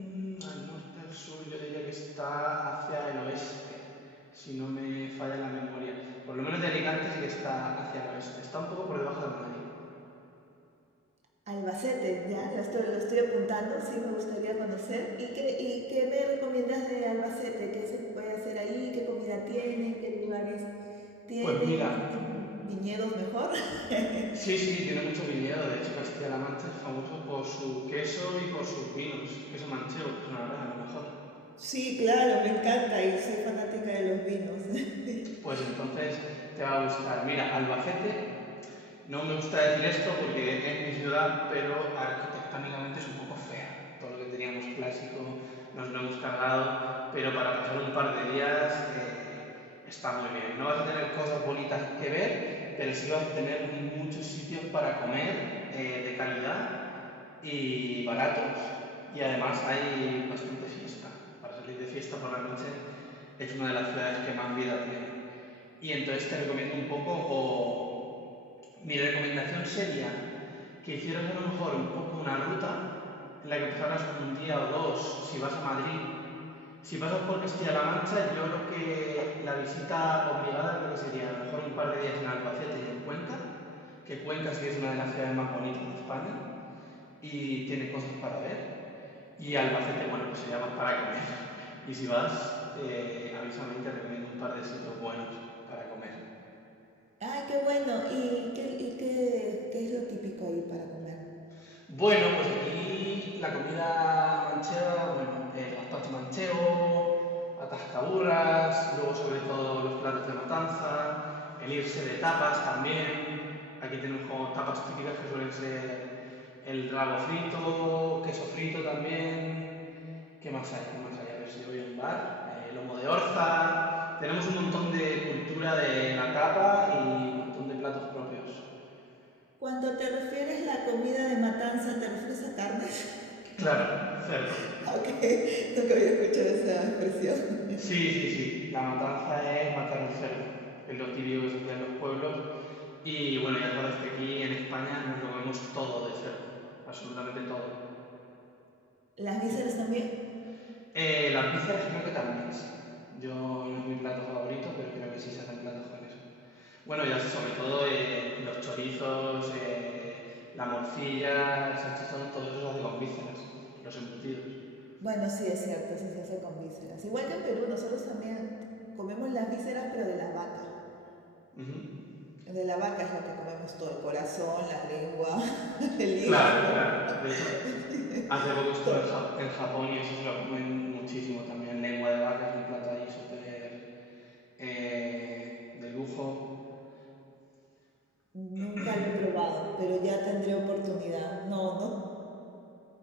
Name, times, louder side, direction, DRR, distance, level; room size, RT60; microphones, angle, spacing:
voice 1, 0.0-3.8 4.3-9.6 19.6-19.7 21.4-21.9 24.3-31.1 35.4-38.2 38.6-43.7 44.0-49.4 49.8-56.7 57.4-58.7 59.1-65.4 65.8-67.9 68.7-72.8 73.4-76.1 76.8-83.4 84.0-86.4 87.2-88.6 89.4-95.4 95.7-96.2 101.5-107.0 107.6-113.4 113.8-119.7 120.4-128.6 133.6-134.6 137.8-140.5 140.9-146.5 146.9-147.7 149.5-149.6 150.5-152.7 153.1-156.2 156.5-163.4 163.8-164.4 171.6-171.9 176.2-177.5 178.3-183.8 184.6-186.4 188.6-189.0, left 1 dB, 15° left, -4 dB, 1.4 m, -32 dB
voice 2, 11.5-20.7 21.3-24.5 31.6-35.3 35.5-35.7 97.2-101.2 129.6-133.3 133.6-133.7 134.5-138.0 149.2-150.1 165.0-168.6 169.0-170.7 172.5-176.8 177.3-178.5 178.8-179.0 188.3-191.9, right 1 dB, 30° right, 1 dB, 0.9 m, -31 dB
17.5 x 8.5 x 3.2 m, 2.8 s
head